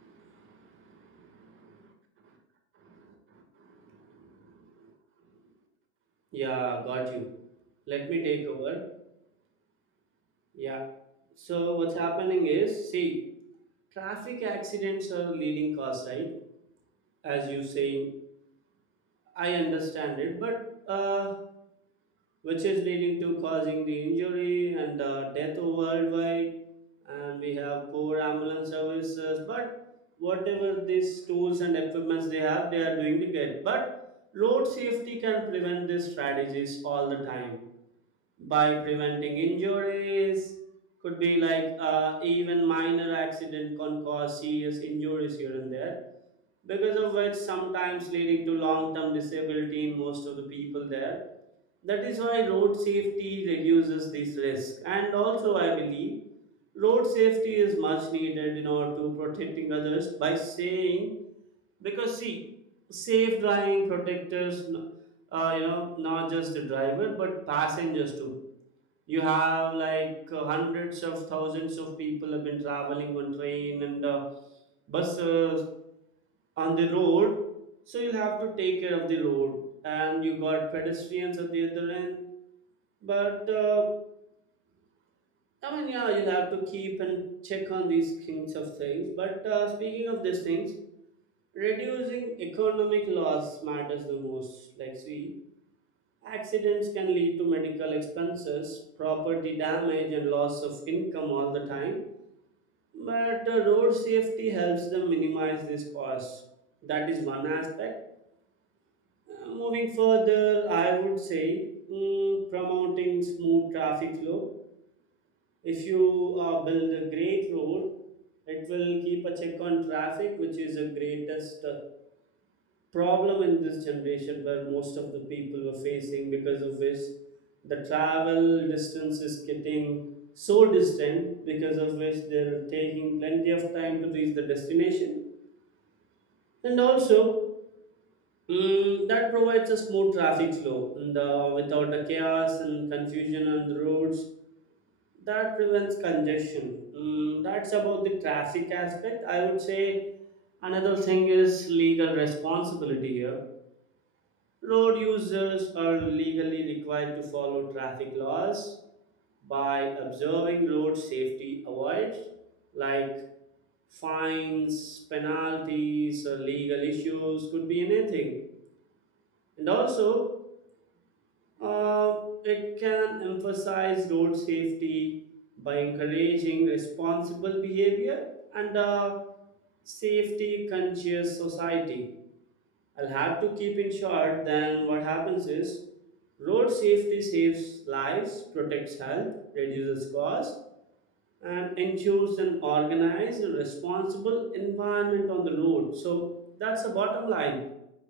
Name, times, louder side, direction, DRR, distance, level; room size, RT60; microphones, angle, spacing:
voice 1, 6.3-7.3 7.9-8.8 10.5-10.8 11.4-13.2 14.0-16.3 17.2-18.1 19.4-20.6 20.9-21.3 22.4-26.5 27.1-29.7 30.2-33.8 34.3-37.6 38.4-40.5 41.0-45.9 46.6-51.2 51.8-56.1 56.7-61.1 61.8-62.4 62.9-64.8 65.3-68.3 69.1-74.2 74.9-75.6 76.6-77.3 77.9-79.5 79.8-82.2 83.0-83.9 85.6-90.7 91.5-95.3 96.2-102.0 102.9-106.4 106.8-107.9 109.3-111.6 111.9-114.5 115.6-117.9 118.5-121.8 122.9-127.1 127.6-130.0 130.4-135.1 136.6-137.3 138.5-144.2 145.3-149.9 150.6-153.4 154.6-158.7 159.4-162.1 162.7-163.1 164.0-168.3 169.6-170.2 171.6-172.2 172.4-175.1 175.6-178.3 178.5-179.1 179.9-182.0 183.0-185.8 186.4-189.3 189.5-190.5 191.4-196.3 196.6-197.6, right 4 dB, 30° right, 2 dB, 2.1 m, -28 dB
10.5 x 6.2 x 2.5 m, 0.80 s
hypercardioid pair, 100°, 41 cm